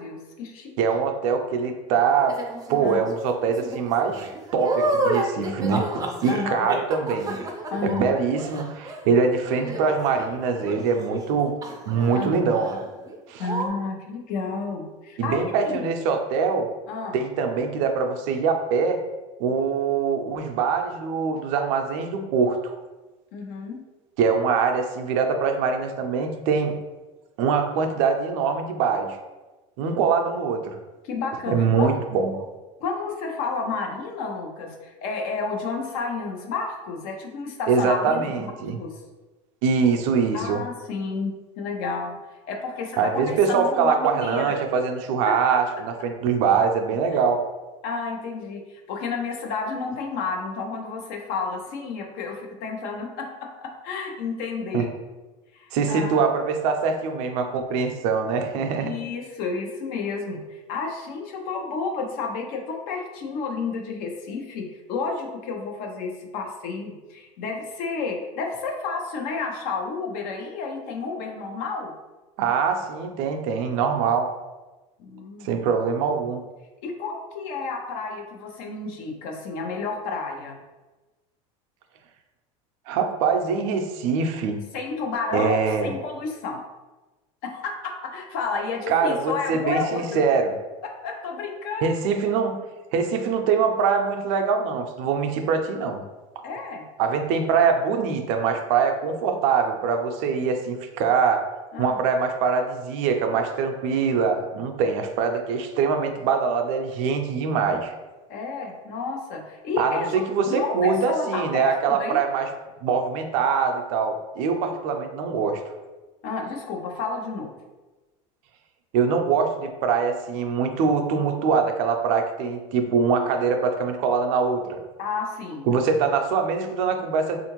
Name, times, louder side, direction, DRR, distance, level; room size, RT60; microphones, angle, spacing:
voice 1, 0.0-0.7 2.8-3.0 6.3-6.7 7.7-8.1 12.1-12.4 13.4-15.8 16.9-17.1 23.3-23.8 31.0-31.9 32.8-38.5 38.8-38.9 40.3-42.2 42.5-44.6 45.3-45.4 47.8-53.3 53.6-54.9 55.5-56.2 58.7-71.9 75.0-75.5 76.8-80.6 84.7-86.6 87.4-90.2 91.0-91.9 96.4-96.8 101.7-102.0 108.3-112.2 116.2-117.5 125.0-125.7, left 4 dB, 60° left, 2 dB, 0.7 m, -31 dB
voice 2, 0.8-2.4 2.7-7.4 7.8-11.5 11.9-12.8 13.3-13.5 15.2-16.7 17.1-19.0 19.4-22.8 24.2-26.7 27.4-29.2 29.8-30.8 31.5-32.5 37.7-38.8 39.6-40.6 43.0-47.4 54.7-54.9 55.7-58.9 72.4-74.3 75.4-76.4 82.9-84.6 85.3-85.9 88.9-90.6 91.8-92.6 92.9-96.0 97.0-101.5 101.8-107.9 109.8-112.5 112.8-115.6 118.9-124.8 125.6-127.4, right 5 dB, 70° right, 5 dB, 0.5 m, -23 dB
sound 1, 2.3-2.8 3.3-11.3 11.6-12.3 12.5-12.8 13.1-13.2 13.4-13.7, right 2 dB, 20° right, 0.5 m, -30 dB
3.6 x 2.5 x 3.0 m, 1.2 s
supercardioid pair, 105°, 17 cm